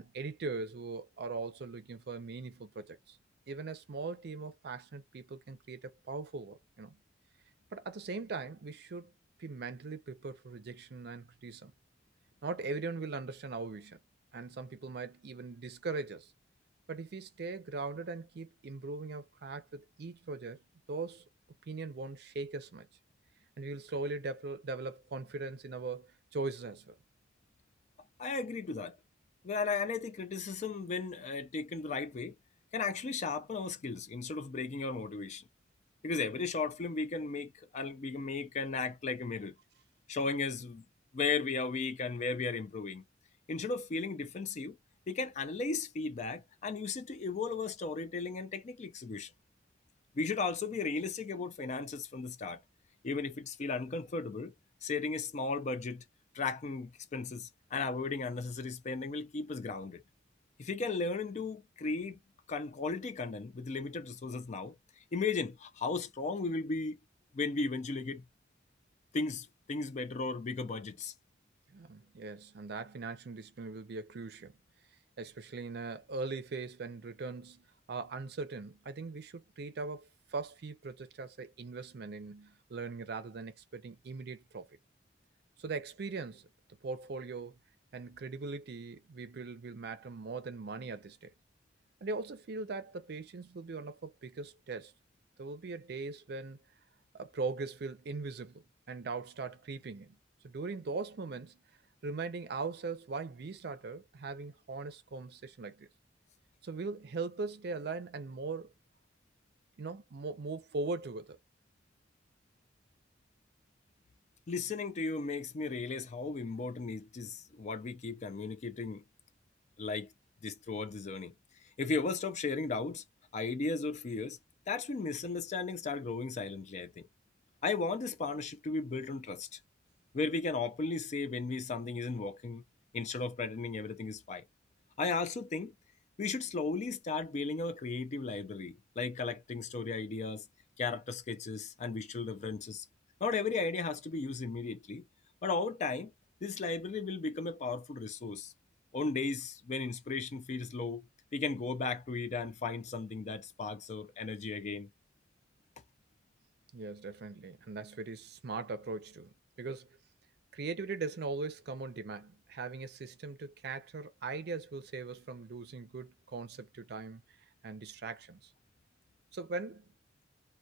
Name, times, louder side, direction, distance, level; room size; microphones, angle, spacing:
voice 1, 0.0-3.2 3.5-7.0 7.7-9.1 9.4-11.7 12.4-14.0 14.3-16.3 16.9-21.2 21.7-22.9 23.6-26.9 71.7-74.5 75.2-84.7 85.6-86.5 86.8-87.6 87.9-91.3 92.0-94.9 95.4-96.6 97.1-100.1 100.4-101.6 102.0-105.9 106.6-108.7 109.8-111.4 156.7-159.9 160.5-167.2 167.6-168.5 169.3-169.9, right 3 dB, 65° right, 0.5 m, -40 dB
voice 2, 28.2-29.0 29.4-32.3 32.7-35.4 36.0-39.6 40.1-40.8 41.1-43.0 43.5-44.8 45.1-49.3 50.1-52.6 53.0-54.5 54.8-56.0 56.3-60.0 60.6-62.2 62.5-64.8 65.1-67.0 67.3-68.2 69.1-71.1 114.5-119.0 119.8-120.1 120.4-121.3 121.8-123.0 123.3-124.4 124.7-127.1 127.6-129.6 130.1-132.6 132.9-134.4 135.0-135.7 136.2-140.4 140.8-142.8 143.2-145.0 145.4-146.1 146.4-148.5 148.9-151.1 151.3-154.9, left 4 dB, 40° left, 0.4 m, -35 dB
2.2 x 2.2 x 2.6 m
head